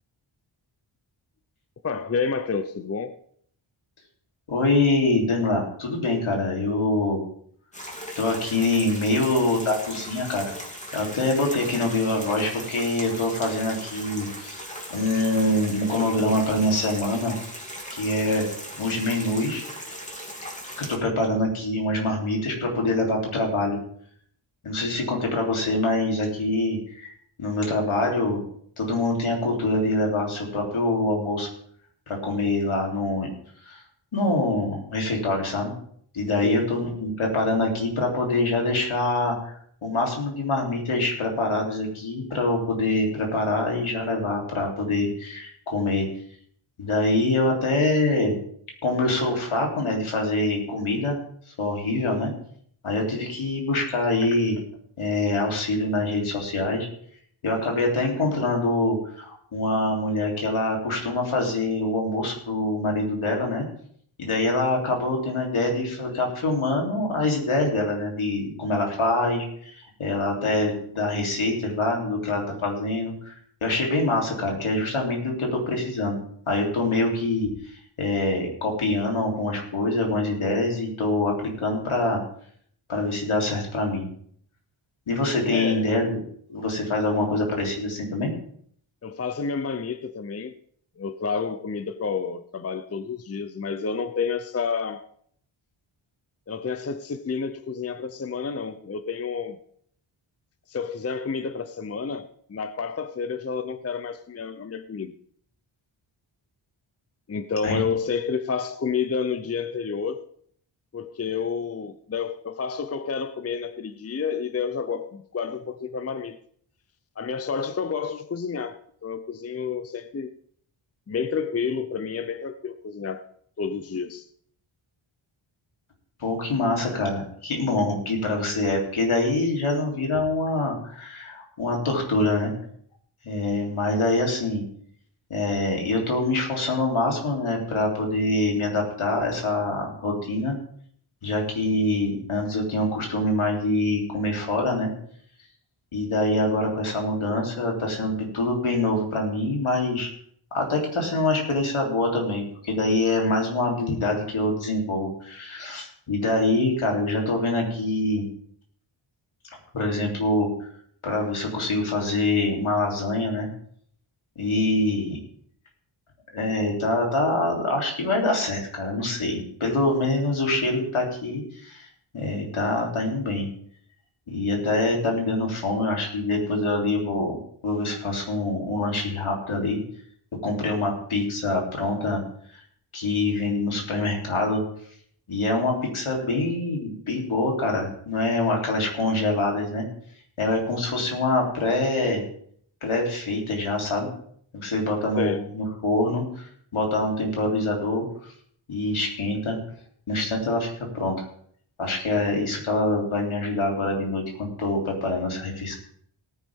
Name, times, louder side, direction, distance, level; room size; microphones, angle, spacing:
voice 1, 1.8-3.2 36.4-36.6 58.3-58.4 85.5-85.9 89.0-90.6 91.0-95.1 96.5-99.6 100.7-105.1 107.3-110.3 110.9-116.4 117.2-120.3 121.1-123.3 123.6-124.3 195.2-195.4, left 5 dB, 30° left, 0.6 m, -29 dB
voice 2, 4.5-7.2 8.2-10.5 10.9-17.4 17.9-18.5 18.8-19.6 20.9-23.8 24.6-27.1 27.4-28.4 28.8-31.5 32.1-33.3 33.6-33.8 34.1-35.7 36.1-39.5 39.8-46.1 46.8-48.4 48.8-51.2 51.6-52.3 52.8-54.6 55.0-56.9 57.4-63.7 64.2-76.2 76.5-82.2 82.9-84.1 85.1-86.2 86.5-88.3 107.6-107.8 126.2-132.5 133.2-134.6 135.3-140.5 141.2-144.9 145.9-150.1 150.5-158.3 159.7-160.7 161.0-163.5 164.4-165.2 166.3-171.9 172.1-173.5 174.3-177.4 177.6-179.8 180.4-182.2 182.5-182.6 182.9-184.6 185.3-189.9 190.4-192.2 192.8-194.1 194.5-196.4 196.7-198.1 198.7-199.6 200.1-201.3 201.8-205.8, left 2 dB, 75° left, 3.5 m, -25 dB
sound 1, 7.7-21.0, equal, 15° left, 2.9 m, -38 dB
17.5 x 9.8 x 3.6 m
wide cardioid pair, 130°, 49 cm